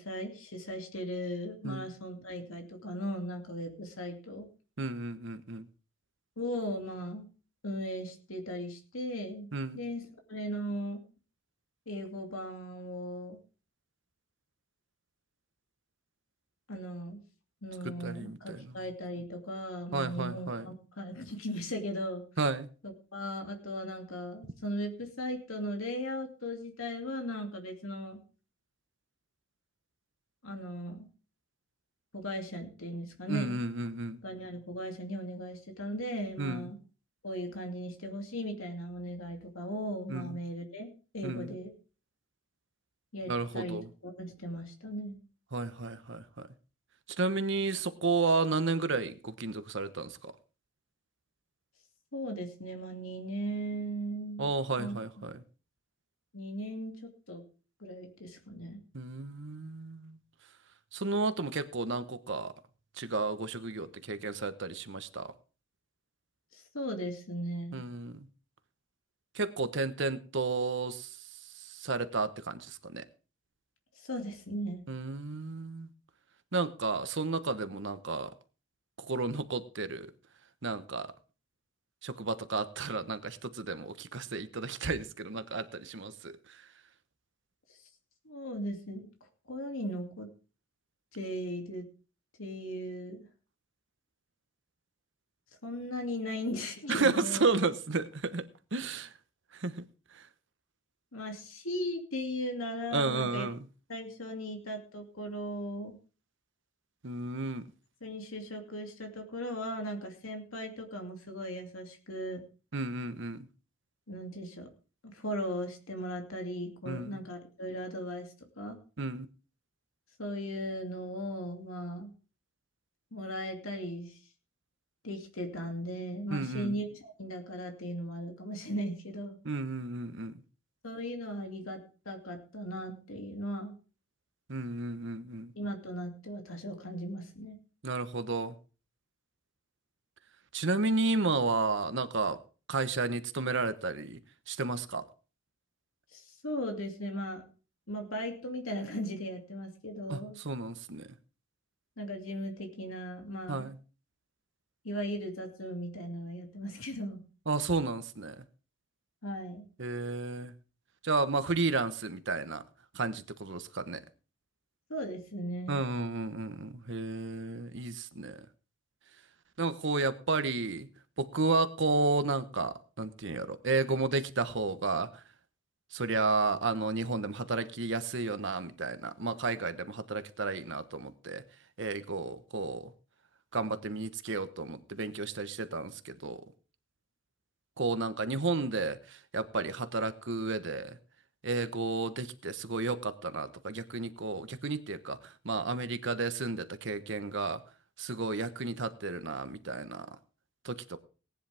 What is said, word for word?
催主催してるマラソン大会とかのなんかウェブサイトうんうんうんを、まあ、運営してたりして、うんうんで、それの英語版を、あの、作ったりのみたいな。書き換えたりとか、まはいあ、日はい本は語は書きましたけど、い。はい。とか、あとはなんか、そのウェブサイトのレイアウト自体はなんか別の、あの、子会社っていうんですかうんうんね。うん他にある子会社にお願いしてたので、うん。うまあ、ん。こういう感じにしてほしいみたいなお願いとかを、まあ、うん。メールで、うん。英語でやっなるほたりとど。かしてましたね。はいはいはいはい。ちなみにそこは何年ぐらいご勤続されたんですか？そうですね、まあ、にねん、ああ、はいさん、はいはい。にねんちょっとぐらいですかね。うーん。その後も結構何個か違うご職業って経験されたりしました？そうですうね。ん。結構転々とされたって感じですかね。そうですね。うーん。なんか、その中でもなんか、心残ってる、なんか、職場とかあったら、なんか一つでもお聞かせいただきたいですけど、なんかあったりします？そうですね。心に残っているっていう、そんなにないんですけそうなんど、ですね。まあ、強いて言うなうんら、なんかやっぱうん最初にいたところ、うん。うん。普通に就職したところは、なんか先輩とかもすごい優しく、うんうんなんて言うんでしょう、フォローしてもらったり、こう、なんうん。かいろいろアドバイスとか、うん。うん。そういうのを、まあ、もらえたりしできてたんで、うんうまあ、新入ん。社員だからっていうのもあるかもしれないですけど、うんうんうんそういうのはありがたかったなっていうのは、うん。うんうんうんうん。今となっては多少感じますね。なるほど。ちなみに今は、なんか、会社に勤められたりしてますか？そうですね、まあ、まあ、バイトみたいな感じでやってますけあ、ど、そうなんですね。なんか事務的な、まあ、はい。いわゆる雑務みたいなのをやってますけど、あ、そうなんですね。はい。へえ。じゃあ、まあ、フリーランスみたいな感じってことですかね。そうですうんうね。んうんうんうん。へえ、いいっすね。なんかこう、やっぱり、僕はこう、なんか、なんていうんやろ、英語もできた方が、そりゃ、あの、日本でも働きやすいよな、みたいな。まあ、海外でも働けたらいいなと思って、英語をこう、頑張って身につけようと思って勉強したりしてたんですけど、こうなんか日本でやっぱり働く上で英語できてすごい良かったなとか逆にこう逆にっていうかまあアメリカで住んでた経験がすごい役に立ってるなみたいな時と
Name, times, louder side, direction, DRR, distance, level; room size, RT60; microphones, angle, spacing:
voice 1, 0.0-4.5 6.4-7.3 7.6-9.5 9.7-11.0 11.9-13.4 16.7-17.2 17.6-22.2 23.1-28.2 30.4-31.1 32.1-33.6 34.2-36.8 37.2-41.7 43.1-45.2 52.1-54.5 54.8-55.0 56.3-57.4 57.8-58.8 66.5-67.8 74.0-74.8 88.2-89.1 89.5-90.3 91.1-91.9 92.4-93.3 95.6-97.4 101.1-103.5 103.9-105.9 108.0-112.4 114.1-114.7 115.0-118.8 120.2-122.1 123.1-124.2 125.0-129.4 130.8-133.7 135.6-137.6 146.1-147.4 147.9-150.4 152.0-153.6 154.8-157.2 159.2-159.7 164.9-165.8, equal, 85° left, 4 dB, 2.6 m, -37 dB
voice 2, 4.8-5.7 9.5-9.8 18.0-18.8 19.9-20.7 22.4-22.7 33.3-34.2 36.4-36.7 40.1-40.4 41.2-41.5 43.3-43.9 45.5-46.5 47.2-50.3 54.4-55.4 58.9-60.2 60.9-62.5 63.0-65.3 67.7-68.3 69.3-73.0 74.9-75.9 76.5-78.3 79.0-80.1 80.6-81.1 82.0-86.6 96.9-98.4 98.7-99.1 99.5-99.8 100.1-100.3 102.9-103.6 107.0-107.7 112.7-113.4 116.8-117.2 119.0-119.3 126.3-126.8 129.4-130.4 134.5-135.5 137.8-138.6 140.5-142.4 142.7-144.2 144.5-145.1 150.1-151.1 153.5-153.8 157.5-158.4 159.8-160.5 161.0-162.6 162.9-164.0 165.7-168.4 169.6-170.9 171.2-175.2 175.9-181.4 181.8-182.9 183.5-186.4 187.8-191.0 191.4-197.6 198.0-200.1 200.6-201.0, right 3 dB, 65° right, 12 dB, 1.1 m, -32 dB
18.5 x 10.5 x 3.5 m, 0.35 s
head